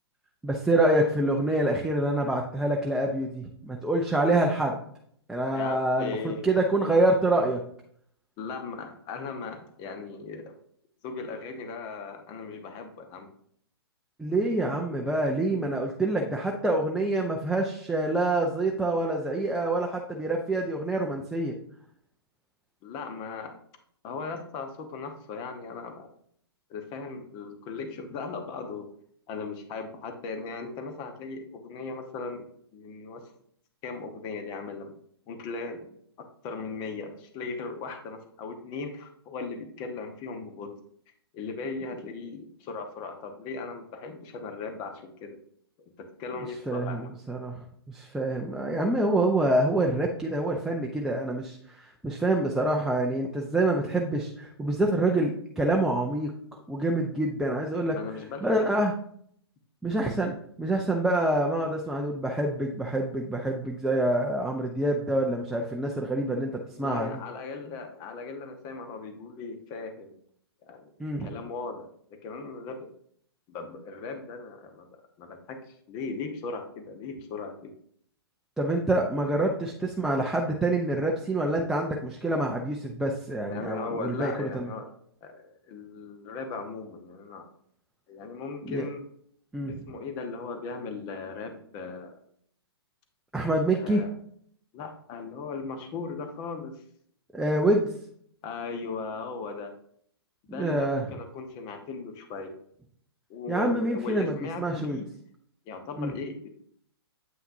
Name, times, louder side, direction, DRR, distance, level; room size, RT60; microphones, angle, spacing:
voice 1, 0.4-4.8 5.3-6.2 6.4-7.6 14.2-21.6 46.7-56.4 56.7-58.0 58.4-58.9 59.8-67.1 71.0-71.3 78.6-84.7 88.7-88.9 89.5-89.7 93.3-94.0 97.3-97.9 100.5-101.1 103.5-105.0 106.0-106.1, right 1 dB, 5° right, -1 dB, 0.5 m, -26 dB
voice 2, 5.5-6.5 8.4-10.5 11.0-13.3 22.8-23.6 24.0-26.1 26.7-28.9 29.3-33.3 33.8-35.0 35.3-35.9 36.2-40.8 41.3-45.4 45.8-47.1 57.9-58.9 66.7-70.1 70.6-70.9 71.2-72.9 73.5-74.9 75.2-77.7 83.4-84.9 85.2-87.5 88.1-89.1 89.6-92.1 93.8-94.1 94.7-96.8 98.4-99.7 100.5-102.6 103.3-105.1 105.7-106.5, left 4 dB, 30° left, 6 dB, 1.1 m, -38 dB
8.1 x 5.6 x 2.7 m, 0.64 s
hypercardioid pair, 125°, 14 cm